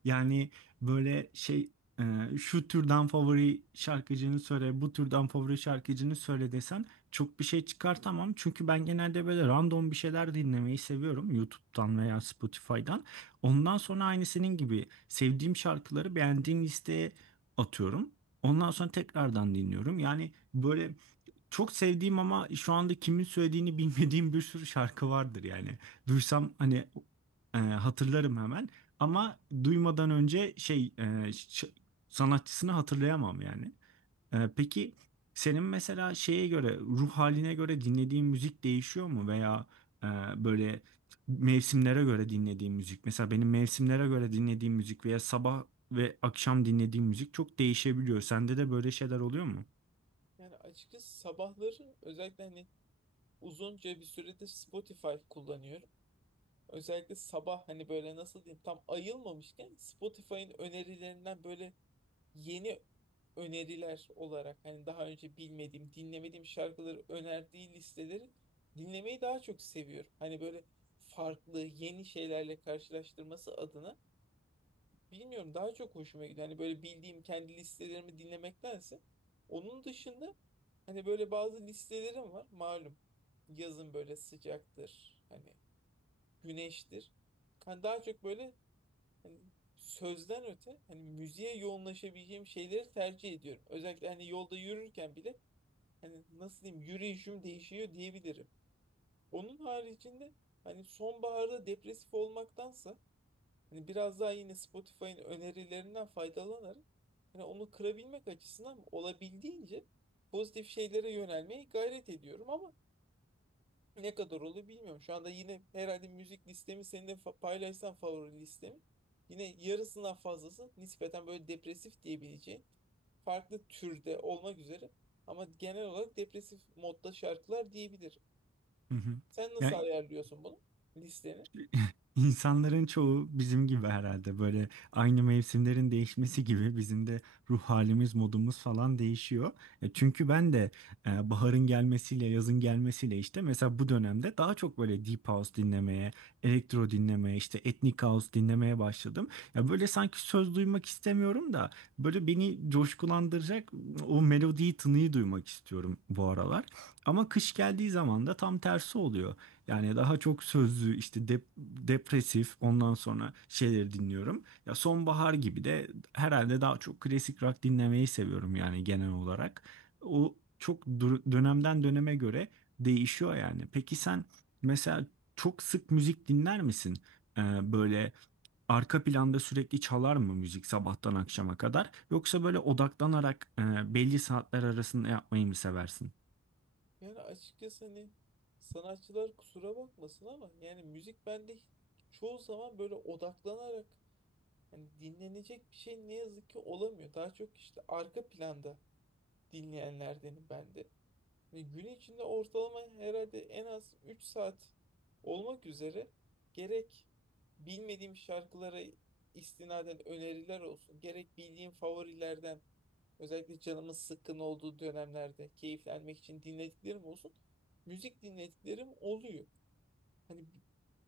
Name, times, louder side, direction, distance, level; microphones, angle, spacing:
voice 1, 0.0-1.7 2.0-17.1 17.6-18.1 18.4-21.0 21.5-27.0 27.5-28.7 29.0-31.7 32.1-33.7 34.3-34.9 35.4-39.6 40.0-40.8 41.3-45.7 45.9-49.6 128.9-129.2 129.6-129.8 131.5-170.3 170.6-172.5 172.8-174.3 174.6-175.1 175.4-177.0 177.4-178.1 178.7-186.1, right 5 dB, 70° right, 0.5 m, -31 dB
voice 2, 50.4-52.7 53.4-55.9 56.7-61.7 62.3-62.8 63.4-68.3 68.7-70.6 71.1-73.9 75.1-79.0 79.5-80.3 80.9-83.0 83.5-85.5 86.4-87.1 87.7-88.5 89.2-89.5 89.8-95.4 96.0-98.5 99.3-100.3 100.6-103.0 103.7-106.8 107.3-109.8 110.3-112.7 114.0-118.8 119.3-122.6 123.3-124.9 125.3-128.2 129.3-130.6 131.0-131.5 187.0-188.1 188.6-191.6 192.1-193.9 194.7-198.8 199.5-200.9 201.5-204.7 205.2-206.1 206.5-207.0 207.6-209.0 209.3-212.6 213.2-217.3 217.9-219.5 220.3-220.6, right 2 dB, 30° right, 1.1 m, -44 dB
head